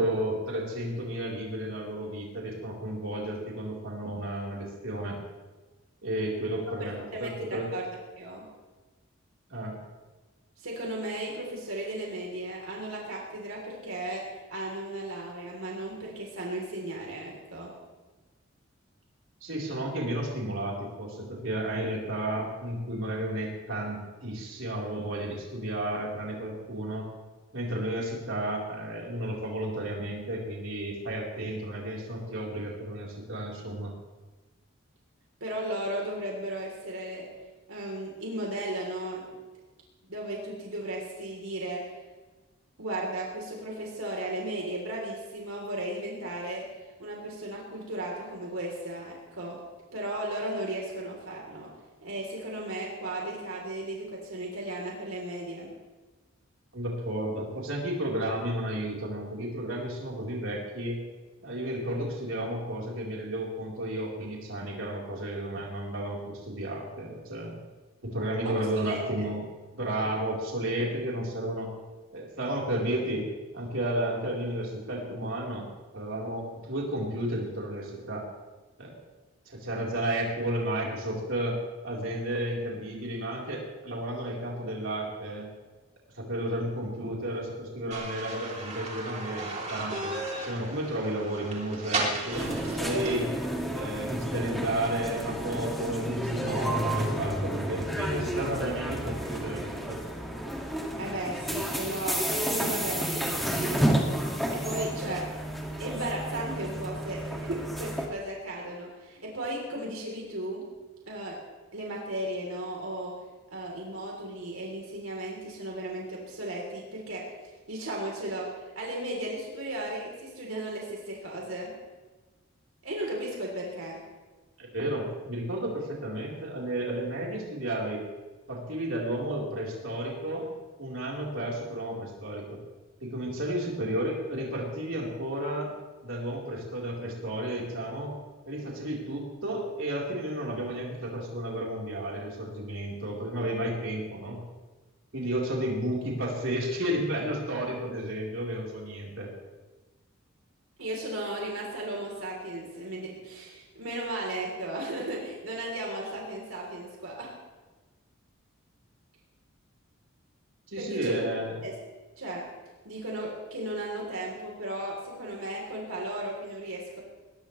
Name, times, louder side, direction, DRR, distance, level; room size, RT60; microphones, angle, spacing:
voice 1, 0.0-5.2 6.0-7.7 9.5-9.8 19.4-27.1 27.5-33.9 56.7-61.0 61.4-67.6 68.0-69.4 69.7-71.7 72.1-73.3 73.5-75.7 75.9-78.3 78.8-79.0 79.5-81.6 81.8-85.5 86.1-93.3 93.7-100.0 124.6-128.0 128.5-130.5 130.8-132.6 133.0-135.7 136.0-138.1 138.5-144.4 145.1-149.3 160.7-161.6, right 1 dB, 70° right, -3 dB, 4.1 m, -32 dB
voice 2, 6.8-7.9 8.2-8.5 10.6-17.7 35.4-37.3 37.7-39.3 40.1-41.9 42.8-46.7 47.0-49.6 49.9-51.7 52.0-55.7 68.4-69.0 101.0-103.8 104.5-105.2 105.8-110.6 111.1-111.4 111.7-113.1 113.5-118.5 118.8-121.7 122.8-124.0 150.8-157.3 160.8-161.3 161.6-161.8 162.2-162.5 162.8-167.0, right 1 dB, 90° right, -2 dB, 3.7 m, -35 dB
sound 1, 87.9-93.2, right 2 dB, 35° right, 3.3 m, -35 dB
sound 2, 92.3-108.1, equal, ahead, 2.1 m, -31 dB
21.5 x 19.5 x 3.3 m, 1.2 s
head